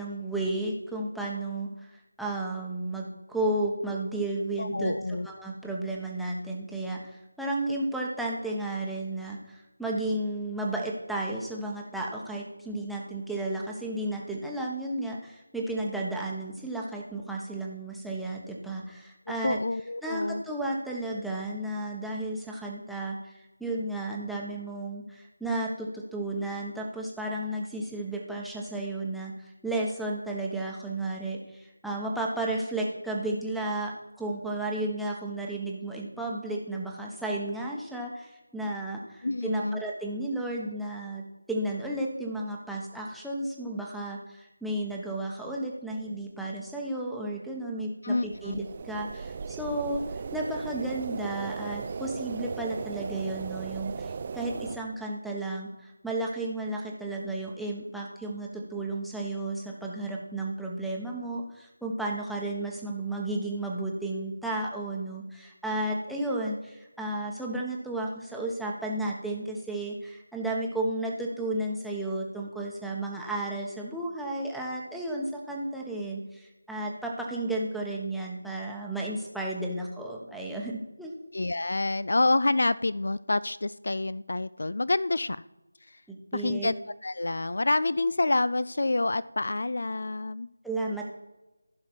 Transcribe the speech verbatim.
ng way kung paano, um, mag-cope, mag-deal with dun sa Oo. mga problema natin. Kaya parang importante nga rin na maging mabait tayo sa mga tao kahit hindi natin kilala kasi hindi natin alam, yun nga, may pinagdadaanan sila kahit mukha silang masaya, 'di ba? At Oo. nakakatuwa talaga na dahil sa kanta, yun nga, ang dami mong natututunan tapos parang nagsisilbi pa siya sa'yo na lesson talaga. Kunwari, ah, mapapa-reflect ka bigla kung kunwari yun nga, kung narinig mo in public na baka sign nga siya na Mm. pinaparating ni Lord na tingnan ulit yung mga past actions mo. Baka may nagawa ka ulit na hindi para sa'yo or gano'n, may Mm. napipilit ka. So, napakaganda at posible pala talaga yun 'no, yung kahit isang kanta lang, malaking-malaki talaga yung impact, yung natutulong sa'yo sa pagharap ng problema mo, kung paano ka rin mas mag magiging mabuting tao 'no. At ayun, ah, sobrang natuwa ako sa usapan natin kasi ang dami kong natutunan sa'yo tungkol sa mga aral sa buhay at ayun, sa kanta rin. At papakinggan ko rin 'yan para ma-inspire din ako, ayun. Yan, oo hanapin mo, Touch the Sky yung title, maganda siya. Pakinggan Sige. mo na lang. Marami ding salamat sa'yo at paalam. Salamat.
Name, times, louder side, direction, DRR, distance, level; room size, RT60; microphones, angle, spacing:
voice 1, 0.0-19.6 20.0-41.2 41.5-50.0 50.3-81.1 86.1-86.8 90.6-91.1, right 2 dB, ahead, -4 dB, 1.0 m, -33 dB
voice 2, 4.6-5.3 19.4-20.4 39.2-39.8 48.0-48.6 81.3-85.4 85.9-86.0 86.3-86.7 87.0-90.5, left 2 dB, 60° left, 18 dB, 0.3 m, -27 dB
sound 1, 48.2-54.8, right 5 dB, 30° right, 0.4 m, -37 dB
14.5 x 5.8 x 4.4 m, 1.0 s
figure-of-eight pair, 165°, 0 cm